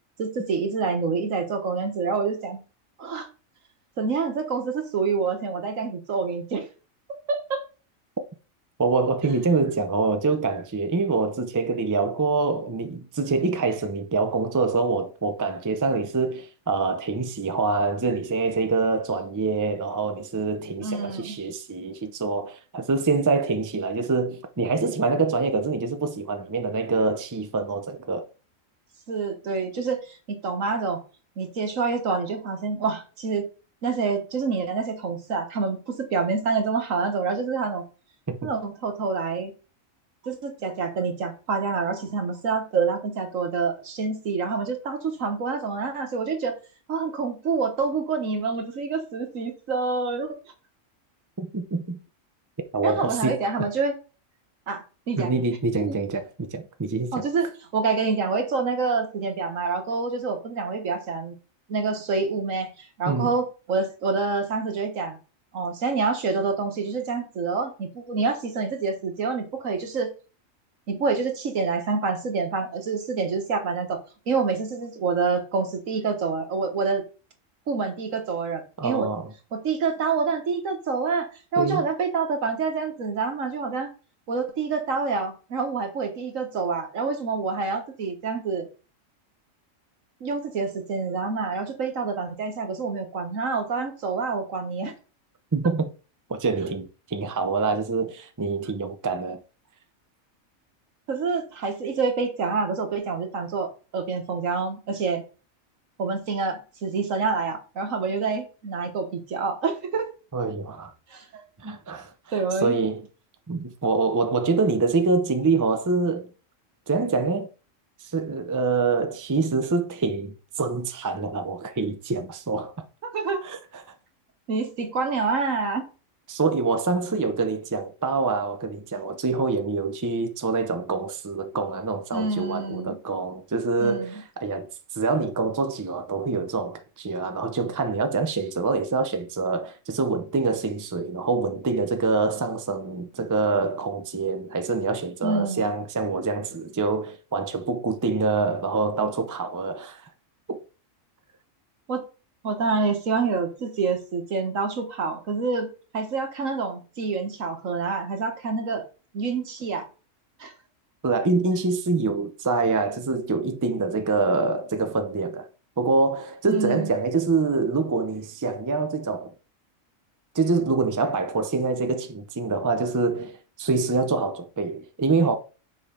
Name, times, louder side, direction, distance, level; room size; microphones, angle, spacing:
voice 1, 0.2-2.6 3.0-3.3 4.0-6.6 7.3-7.6 20.8-21.4 29.1-31.0 31.4-33.4 33.8-37.8 38.4-39.5 40.2-46.5 46.9-50.4 52.8-54.0 54.7-55.3 55.7-56.0 57.1-61.4 61.7-65.2 65.5-70.1 70.9-74.0 74.3-77.0 77.7-79.1 79.5-83.9 84.3-88.7 90.2-94.9 101.1-105.2 106.0-110.1 111.1-111.4 112.3-112.8 123.0-123.4 124.5-125.8 132.1-133.0 133.8-134.2 145.2-145.7 151.9-152.0 152.4-158.8 159.1-159.8 160.4-160.5 166.5-167.0, right 4 dB, 75° right, 1.7 m, -27 dB
voice 2, 8.8-28.3 38.3-38.5 51.4-52.0 52.7-53.7 55.2-57.3 63.0-63.3 78.8-79.3 81.6-81.9 95.5-95.9 96.3-99.4 110.3-110.9 111.6-112.1 112.6-113.0 113.5-116.3 116.9-117.5 118.1-122.9 123.4-123.6 126.3-134.7 134.9-150.0 150.5-150.6 161.0-165.5 165.8-169.3 170.3-175.4, right 4 dB, 20° right, 0.5 m, -25 dB
6.6 x 5.0 x 3.8 m
omnidirectional pair, 1.4 m